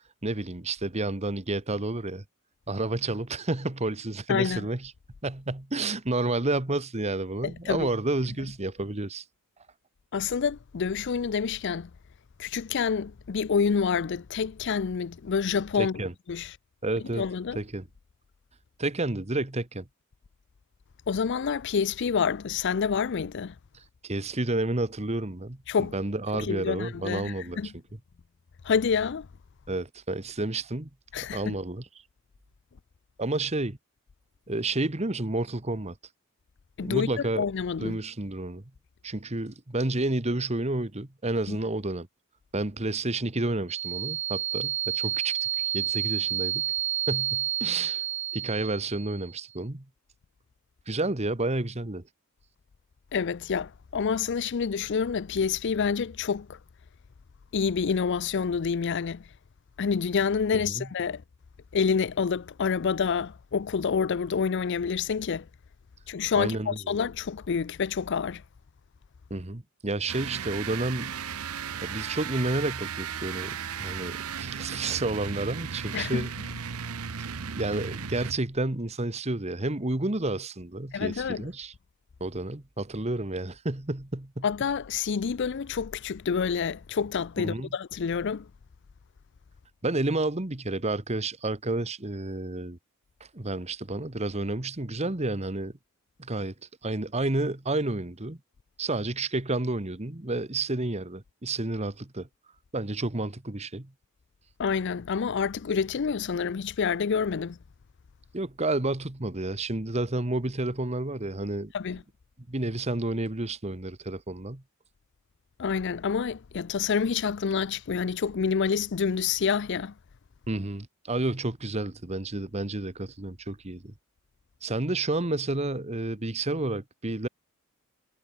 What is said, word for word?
Ne bileyim işte bir yandan hani G T A'da olur ya. Araba çalıp polisin üzerine Aynen. sürmek. Normalde yapmazsın yani bunu. E, Ama tabii. orada özgürsün, yapabiliyorsun. Aslında dövüş oyunu demişken küçükken bir oyun vardı. Tekken mi? Böyle Japon Tekken. dövüş. Evet Neydi onun evet adı? Tekken. Tekken de direkt Tekken. O zamanlar P S P vardı. Sende var mıydı? P S P dönemini hatırlıyorum ben. Çok Bende çok ağır iyi bir bir araba. Bana dönemde. almadılar çünkü. Hadi ya. Evet ben istemiştim. Almadılar. Ama şey, e, şeyi biliyor musun? Mortal Kombat. Duydum, Mutlaka oynamadım. duymuşsundur onu. Çünkü bence en iyi dövüş oyunu oydu. En azından o dönem. Ben PlayStation ikide oynamıştım onu hatta. Ya çok küçüktük. yedi sekiz yaşındaydık. Hikaye versiyonunda oynamıştık onu. Güzeldi ya, bayağı güzeldi. Evet ya, ama aslında şimdi düşünüyorum da P S P bence çok iyi bir inovasyondu diyeyim yani. Hani dünyanın Hı hı. neresinde elini alıp arabada, okulda, orada burada oyun oynayabilirsin ki? Çünkü şu anki Aynen öyle. konsollar çok büyük ve çok ağır. Hı hı. Ya şey işte o dönem ya biz çok imrenerek bakıyorduk böyle hani eskisi olanlara. Çünkü yani gerçekten insan istiyordu ya. Hem uygundu da aslında Evet, evet. P S P'ler o dönem. Hatırlıyorum yani. Hatta C D bölümü çok küçüktü böyle. Çok Hı tatlıydı, onu hı. da hatırlıyorum. Ben elime aldım bir kere. Bir arkadaş arkadaş eee, vermişti bana. Biraz oynamıştım. Güzeldi yani hani gayet aynı aynı aynı oyundu. Sadece küçük ekranda oynuyordun ve istediğin yerde, istediğin rahatlıkta. Bence çok mantıklı bir şey. Aynen, ama artık üretilmiyor sanırım. Hiçbir yerde görmedim. Yok galiba tutmadı ya. Şimdi zaten mobil telefonlar var ya hani Tabii. bir nevi sen de oynayabiliyorsun oyunları telefondan. Aynen, ama ya tasarım hiç aklımdan çıkmıyor. Hani çok minimalist, dümdüz siyah ya. Hı hı. Aa, yok çok güzeldi. Bence de, bence de katılıyorum. Çok iyiydi. Sen de şu an mesela e, bilgisayar olarak bir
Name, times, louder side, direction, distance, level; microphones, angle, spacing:
voice 1, 0.2-2.2 2.7-4.9 5.2-9.2 15.8-16.1 16.8-17.2 17.5-17.9 18.8-19.9 24.0-25.6 25.9-27.6 29.7-30.9 31.2-31.9 33.2-33.8 34.5-35.9 36.8-37.4 37.8-38.6 39.0-42.1 42.5-46.6 47.1-48.0 48.3-49.8 50.9-52.0 60.5-60.9 66.3-67.0 69.3-71.1 71.8-76.3 77.2-81.7 82.2-84.5 87.4-87.7 89.8-92.8 93.3-95.7 96.2-96.5 96.8-98.4 98.8-102.3 102.7-103.9 108.3-112.0 112.5-114.6 120.5-123.9 124.6-127.3, right 2 dB, 30° right, 1.4 m, -30 dB
voice 2, 4.3-4.6 7.4-7.9 10.1-11.9 12.4-16.0 16.3-16.5 17.1-17.6 21.1-23.5 25.7-25.9 26.3-27.7 28.6-29.3 31.1-31.6 36.8-38.0 41.5-41.6 53.1-56.6 57.5-59.2 59.8-61.2 61.7-65.5 66.1-68.4 75.9-76.2 80.9-81.5 84.4-88.5 104.6-107.6 111.7-112.0 115.6-119.9, left 6 dB, 55° left, 0.4 m, -28 dB
sound 1, 43.7-49.3, right 11 dB, 55° right, 2.1 m, -30 dB
sound 2, 70.1-78.6, right 7 dB, 85° right, 0.9 m, -36 dB
head